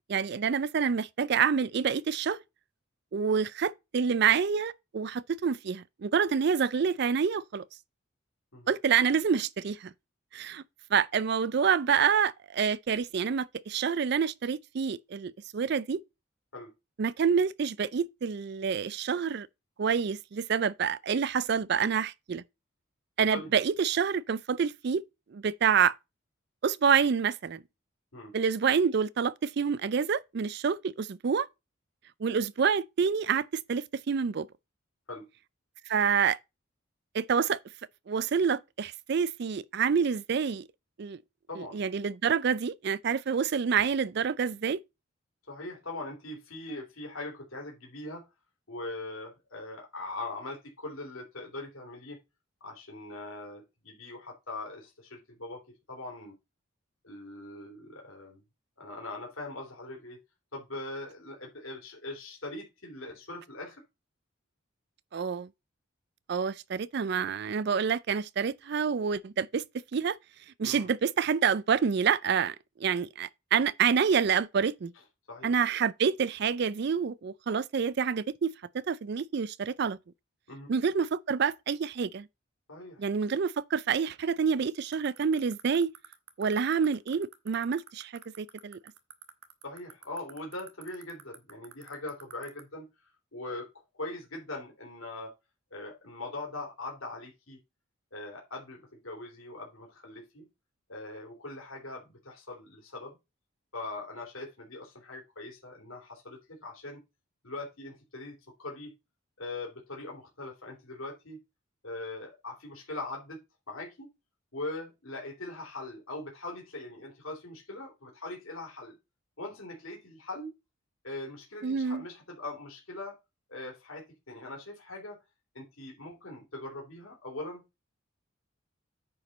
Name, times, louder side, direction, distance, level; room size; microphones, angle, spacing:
voice 1, 0.1-2.4 3.1-7.6 8.7-9.9 10.3-10.6 10.9-16.0 17.0-19.5 19.8-22.4 23.2-25.0 25.3-25.9 26.6-27.6 28.3-31.5 32.2-34.5 35.9-36.4 37.1-37.6 38.1-40.7 41.0-41.2 41.6-44.8 65.1-65.5 66.3-69.6 69.9-70.2 70.6-74.9 75.4-80.0 80.7-82.3 83.0-85.9 86.4-88.1 88.4-88.8 121.6-122.0, right 6 dB, 50° right, 0.4 m, -27 dB
voice 2, 41.5-41.8 45.5-48.2 48.7-52.2 52.6-55.6 55.9-56.3 57.0-58.4 58.8-60.2 60.5-63.8 70.6-70.9 75.3-75.5 80.5-80.7 82.7-83.0 89.6-92.9 93.3-93.7 93.9-95.3 95.7-97.6 98.1-100.5 100.9-103.2 103.7-107.0 107.4-108.9 109.4-111.4 111.8-114.1 114.5-118.9 119.4-120.5 121.0-123.1 123.5-125.2 125.5-127.6, left 2 dB, 85° left, 2.9 m, -41 dB
sound 1, 84.9-92.6, right 9 dB, 80° right, 1.4 m, -46 dB
9.5 x 5.1 x 4.1 m
head